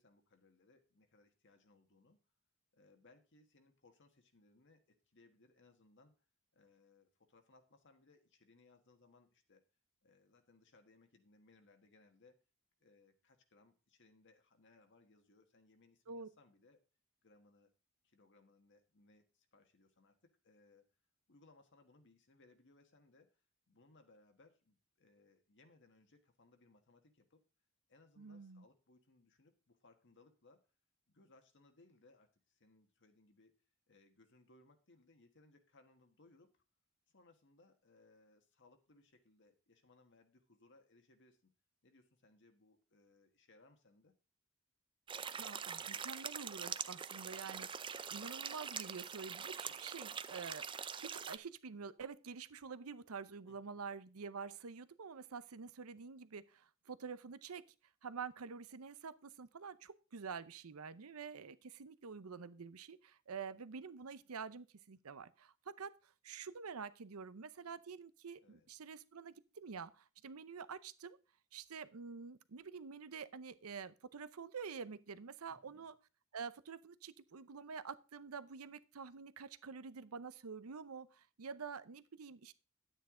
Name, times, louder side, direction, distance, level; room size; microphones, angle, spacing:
voice 1, 0.0-2.2 2.7-6.1 6.5-9.6 10.0-12.4 12.8-16.8 17.2-17.7 18.0-20.8 21.3-23.4 23.7-27.4 27.9-30.6 31.1-33.6 33.9-36.6 37.1-41.5 41.8-44.1 53.5-53.8 68.4-68.7 75.5-75.9, left 2 dB, 55° left, 1.4 m, -67 dB
voice 2, 28.2-28.6 45.1-57.6 58.0-71.2 71.5-75.9 76.3-82.5, right 5 dB, 85° right, 0.7 m, -48 dB
sound 1, 45.1-51.4, right 7 dB, 25° right, 0.4 m, -44 dB
10.5 x 9.2 x 3.7 m
head